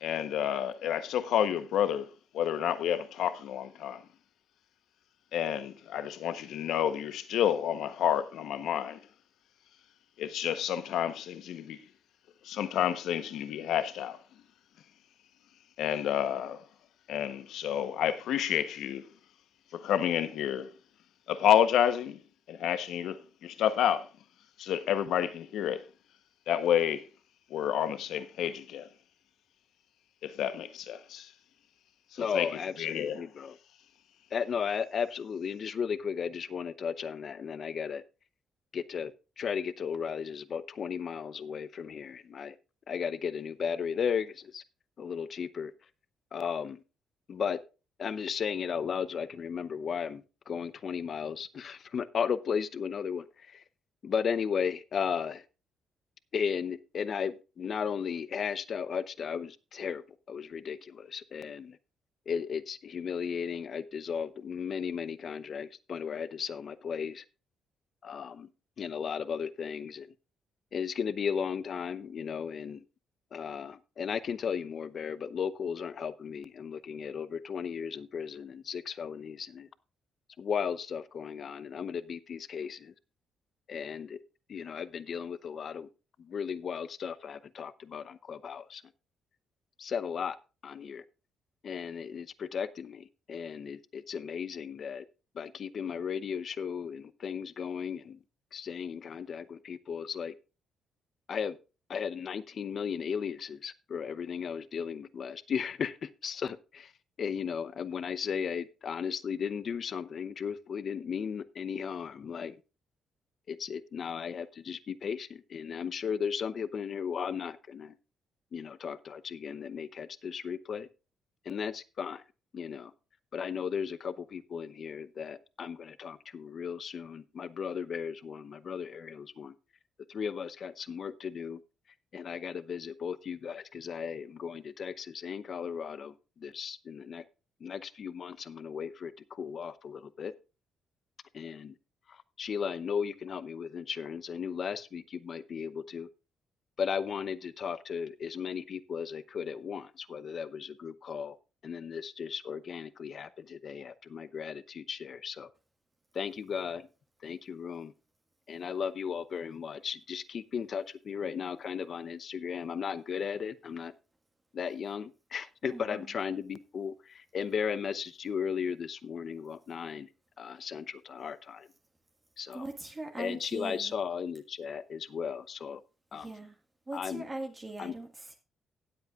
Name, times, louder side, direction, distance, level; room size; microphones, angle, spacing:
voice 1, 0.0-2.1 2.3-4.0 5.3-9.0 10.2-11.8 12.4-14.2 15.8-16.6 17.1-19.1 19.7-20.7 21.3-22.2 22.5-24.1 24.6-25.8 26.5-27.1 27.5-28.9 30.2-31.3 32.1-32.5 32.8-33.2, left 10 dB, 80° left, 1.0 m, -29 dB
voice 2, 32.2-33.6 34.3-38.0 38.7-42.6 42.9-44.6 45.0-45.7 46.3-46.8 47.3-47.6 48.0-53.6 54.0-55.4 56.3-61.8 62.3-67.2 68.0-68.5 68.8-70.1 70.7-72.8 73.3-79.7 80.4-82.9 83.7-84.2 84.5-85.9 86.2-88.8 89.8-90.4 90.6-91.0 91.6-95.1 95.3-98.2 98.5-100.3 101.3-101.6 101.9-106.9 107.2-112.6 113.5-118.0 118.5-120.9 121.4-122.2 122.5-122.9 123.3-129.5 130.1-131.6 132.1-137.2 137.6-140.3 141.3-141.8 142.1-146.1 146.8-151.4 151.6-155.5 156.1-156.9 157.2-157.9 158.5-163.9 164.5-170.1 170.4-171.7 172.4-172.7 173.2-175.8 176.1-176.3 176.9-177.3 177.8-177.9, left 7 dB, 55° left, 0.8 m, -35 dB
voice 3, 165.7-166.1 172.5-174.0 176.1-176.6 176.9-178.4, right 2 dB, 25° right, 1.8 m, -41 dB
18.5 x 8.0 x 2.4 m
cardioid pair, 90°, 0 cm